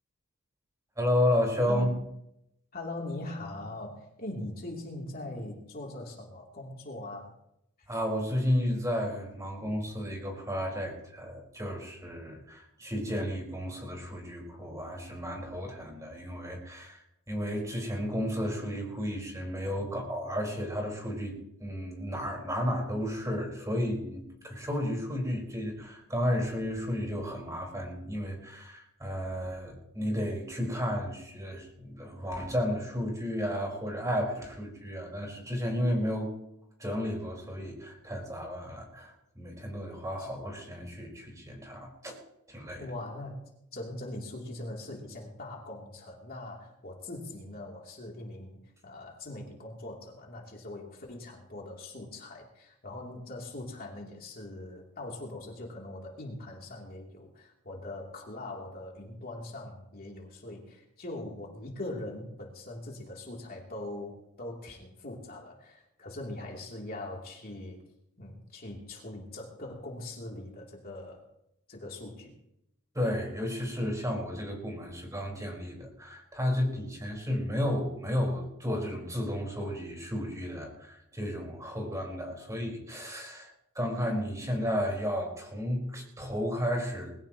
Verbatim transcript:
Hello，老兄，嘿，Hello，你好。哎，你最近在做着什么工作啊？啊，我最近一直在忙公司的一个 project，呃就是去建立公司的数据库，我还是蛮头疼的，因为因为之前公司的数据库一直没有搞，而且它的数据，嗯，哪儿哪儿哪儿都是，所以你收集数据这刚开始收集数据就很麻烦，因为呃，你得去看是网站的数据呀，或者 App 的数据啊，但是之前因为没有整理过，所以太杂乱了，每天都得花好多时间去去检查，挺累的。哇，那整整理数据真的是一项大工程。那我自己呢，我是一名呃自媒体工作者嘛，那其实我有非常多的素材，然后这素材呢也是到处都是，就可能我的硬盘上也有，我的 cloud 我的云端上也有，所以就我一个人本身自己的素材都都挺复杂的，可是你还是要去嗯去处理整个公司里的这个这个数据。对，尤其是像我这个部门是刚建立的，它这以前是没有没有做这种自动收集数据的这种后端的，所以刚看你现在要从头开始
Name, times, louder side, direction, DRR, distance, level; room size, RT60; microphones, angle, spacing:
voice 1, 1.0-1.9 7.9-36.3 36.8-42.2 42.5-42.9 72.9-87.1, equal, 15° right, 0 dB, 4.5 m, -32 dB
voice 2, 2.7-7.3 7.8-7.9 40.2-40.3 42.8-43.4 43.7-67.8 68.2-71.2 71.7-72.3, left 2 dB, 40° left, -2 dB, 2.9 m, -41 dB
21.5 x 16.5 x 3.0 m, 0.81 s
head